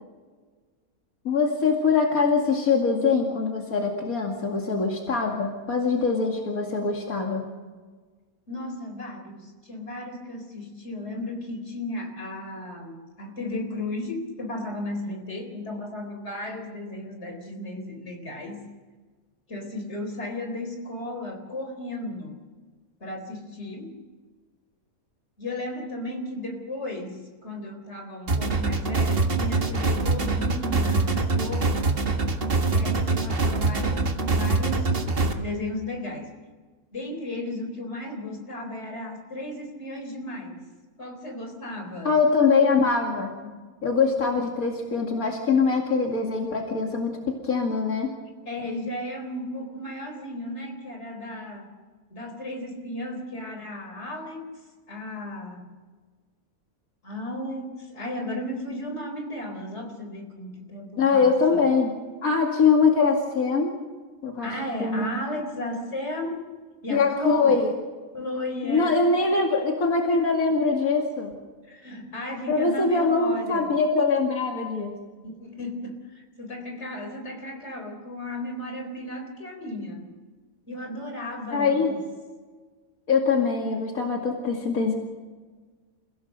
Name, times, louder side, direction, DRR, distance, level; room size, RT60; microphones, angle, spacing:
voice 1, 1.2-7.5 42.0-43.3 43.8-48.1 61.0-61.9 62.2-63.8 64.2-64.5 64.8-65.1 66.9-67.7 68.6-71.3 72.5-75.0 81.5-81.9 83.1-85.0, left 4 dB, 75° left, 1 dB, 2.8 m, -23 dB
voice 2, 8.5-18.7 19.5-22.4 23.0-23.9 25.4-31.9 32.6-36.3 36.9-40.7 41.0-42.2 43.4-43.6 48.5-51.7 52.1-54.5 54.9-55.7 57.0-61.7 64.4-66.4 66.8-67.6 68.1-69.0 69.3-70.2 71.6-73.7 75.2-80.1 80.7-82.0, left 1 dB, 50° left, 3 dB, 4.4 m, -35 dB
sound 1, 28.3-35.3, right 3 dB, 40° right, 1.8 m, -24 dB
29.5 x 16.5 x 6.6 m, 1.4 s
omnidirectional pair, 1.5 m